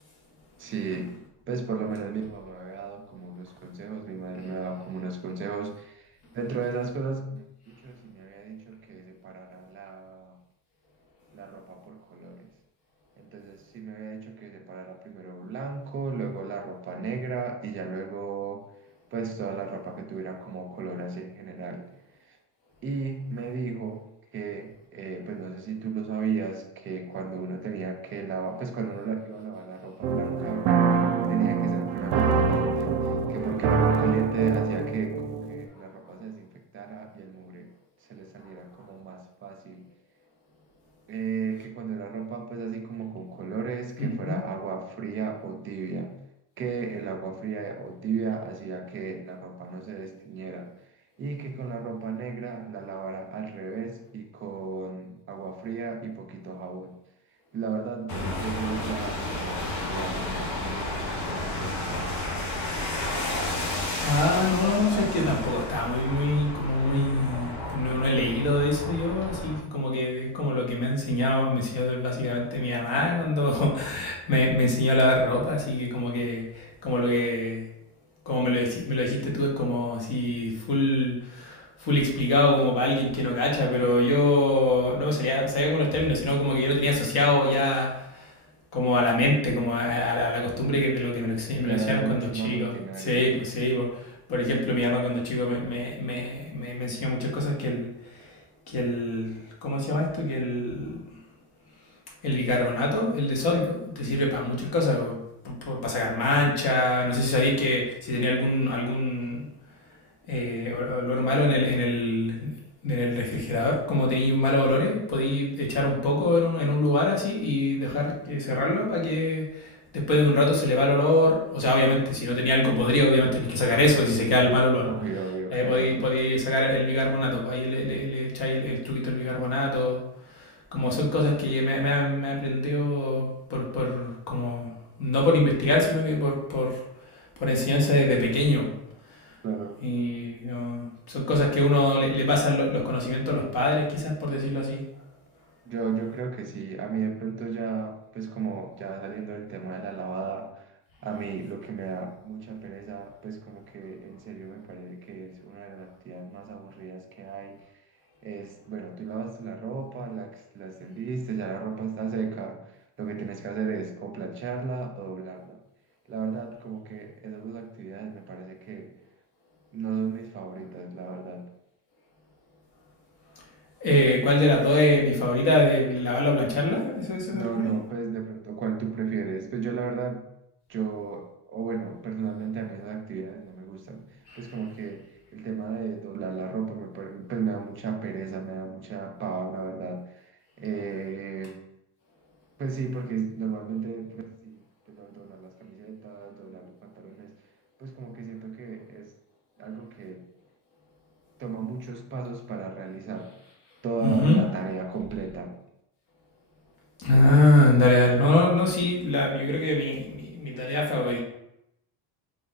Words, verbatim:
Sí, pues por lo menos mi papá me ha dado como unos consejos, mi madre me ha dado como unos consejos. Dentro de esas cosas que me han dicho, sí me había dicho que separara la, la ropa por colores. Entonces sí me había dicho que separara primero blanco, luego la ropa negra y ya luego pues toda la ropa que tuviera como color así en general. Y me dijo que, eh, pues no sé si tú lo sabías, que cuando uno tenía que lavar, pues cuando uno la- iba a lavar la ropa blanca, tenía que ser con agua caliente, que porque el agua caliente hacía que como que la ropa se desinfectara y el mugre se le saliera como más fácil. Eh, que cuando la ropa pues así como con colores, que fuera agua fría o tibia, que el agua fría o tibia hacía que la ropa no se destiñera y que con la ropa negra la lavara al revés y con agua fría y poquito jabón. La verdad, yo, yo sí nunca como había aplicado como ese consejo que me dio mi papá. Ah, no, no sé, que tampoco estaba muy, muy, como muy, no, no he leído de eso yo, así como que, como lo que me ha enseñado, me enseñó básicamente mi mamá cuando me, me enseñó a lavar ropa, así que como que, como lo que, como me lo, deci- me lo dijiste tú, es como si full, full explicado como para alguien que no cacha, pero yo no sabía, sabía como los términos, sino como que yo lo tenía asociado ya como a la mente, como a, a la, a la costumbre que de lo que me lo, ense- me lo Era hacían cuando mucho más chico. rutinario, Sí, pues sí. sí, po. Por ejemplo, mi mamá cuando chico me, me, me, me, me enseñó muchas cosas que el, que el, ¿cómo se llama esto? Que el, el bicarbonato, el de sodio, te sirve para muchas cosas, para sacar manchas, no sé si sabéis que si tenía algún, algún eh, olor malo en el, en el, en el refrigerador, como tenéis malos olores, podéis echar un poco en un, en un lugar así y dejar que cerrarlo para que después de un rato se le va el olor. O sea, obviamente, si no tenía algo podrido, obviamente hay que sacar eso, si se queda el mal olor. Obvio, obvio, Eh, podéis, claro. podéis sacar el bicarbonato, ahí le, le, le echáis el, el truquito del bicarbonato. Como son cosas que me, me, me aprendió por, por, como, no por investigar, sino que por, por, por enseñanza desde pequeño. Claro. Y no, son cosas que uno le, le pasan los, los conocimientos a los padres, quizás por decirlo así. Yo, yo creo que sí, a mí de pronto ya, pues como ya saliendo del tema de la lavada, a mí lo que me da mucha pereza, pues como que en serio me parece que es una de las actividades más aburridas que hay, es, bueno, tú lavaste la ropa, la, ex- la extendiste, ya la ropa está seca, lo que tienes que hacer es o plancharla o doblarla. La verdad, como que esas dos actividades me parece que no son mis favoritas, la verdad. Eh, ¿Cuál de las dos es mi favorita de lavarla o plancharla? ¿Eso, eso te No, refieres? no, pues de pronto, ¿cuál tú prefieres? Pues yo la verdad, yo, o bueno, personalmente a mí esas actividades no me gustan. Pues como que el tema de doblar la ropa, me pare- pues me da mucha pereza, me da mucha pava, la verdad. Eh, pues sí, porque es- normalmente, pues sí, pues, do- doblar las camisetas, doblar los pantalones, pues como que siento que es algo que toma muchos pasos para realizar toda la Ujú. tarea completa. Ah, dale, dale. No, no, sí, la, yo creo que mi, mi, mi tarea favorita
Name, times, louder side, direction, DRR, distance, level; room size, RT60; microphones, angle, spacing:
voice 1, 0.6-1.2 1.5-10.4 11.3-12.5 13.2-18.6 19.1-21.9 22.3-22.4 22.8-24.1 24.3-30.7 31.3-37.7 38.1-39.8 41.1-46.1 46.6-50.7 51.2-56.9 57.5-62.1 91.6-93.4 124.9-126.1 139.4-139.8 145.7-150.7 151.0-157.6 158.2-165.6 166.1-168.9 169.7-171.5 177.3-180.2 180.7-184.0 184.3-185.1 185.3-190.3 190.6-191.6 192.6-197.3 197.8-199.1 199.6-200.2 201.4-203.3 203.8-205.6, right 5 dB, 30° right, 4 dB, 0.3 m, -34 dB
sound 1, 30.0-35.7, right 5 dB, 75° right, 0.6 m, -25 dB
voice 2, 44.0-44.4 64.0-77.7 78.3-88.3 88.7-98.4 98.7-101.0 102.2-105.2 105.4-109.5 110.3-112.5 112.8-124.9 125.5-130.0 130.2-134.7 135.0-138.7 139.1-139.3 139.8-144.8 173.8-177.7 184.3-184.4 204.0-204.4 207.0-211.2, left 1 dB, 50° left, -2 dB, 1.2 m, -24 dB
sound 2, 58.1-69.6, left 1 dB, 75° left, 1.4 m, -32 dB
3.4 x 2.5 x 3.9 m, 0.82 s
cardioid pair, 140°, 49 cm